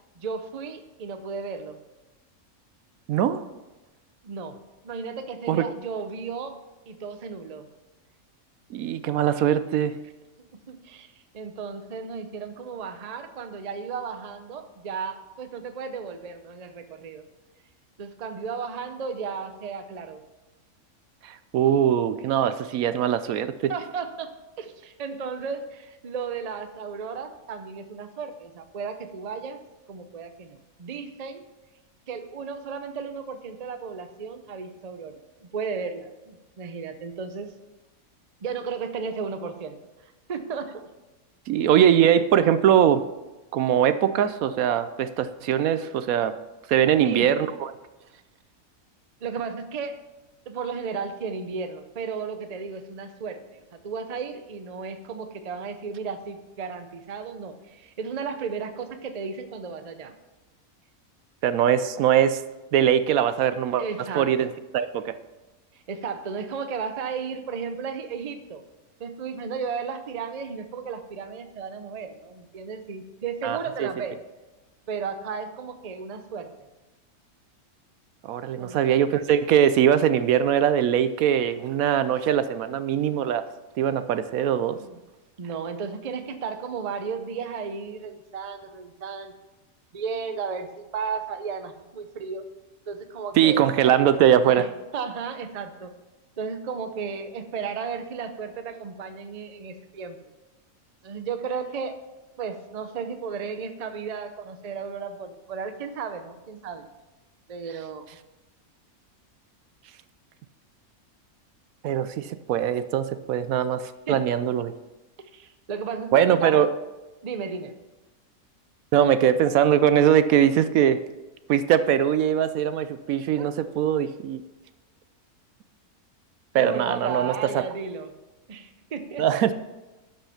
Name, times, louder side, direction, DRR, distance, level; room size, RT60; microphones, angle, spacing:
voice 1, 0.2-1.8 4.2-4.6 4.8-6.6 6.9-7.7 10.4-17.3 18.0-20.2 23.7-29.6 29.9-31.4 32.1-37.5 38.4-40.9 41.6-41.7 47.0-47.3 49.2-50.0 50.5-60.2 63.8-64.5 65.7-68.6 69.0-74.2 74.9-76.5 78.6-78.8 84.8-85.0 85.4-89.4 89.9-92.5 92.9-93.6 94.4-94.7 94.9-95.9 96.4-100.2 101.0-102.0 102.4-106.9 107.5-108.1 114.1-114.2 115.3-116.7 117.2-117.7 123.4-123.5 126.5-128.1 128.5-129.3, right 5 dB, 40° right, 9 dB, 0.6 m, -34 dB
voice 2, 3.1-3.4 5.5-5.6 8.7-9.9 21.2-23.7 41.5-43.0 43.5-46.3 46.7-47.5 61.4-62.4 62.7-63.8 64.1-64.5 64.7-65.1 73.4-73.9 78.2-83.4 83.8-84.8 93.4-94.7 111.8-114.7 116.1-116.7 118.9-121.0 121.5-124.4 126.5-127.3 129.2-129.5, right 9 dB, 75° right, 12 dB, 1.0 m, -21 dB
12.0 x 5.6 x 5.7 m, 1.1 s
omnidirectional pair, 1.5 m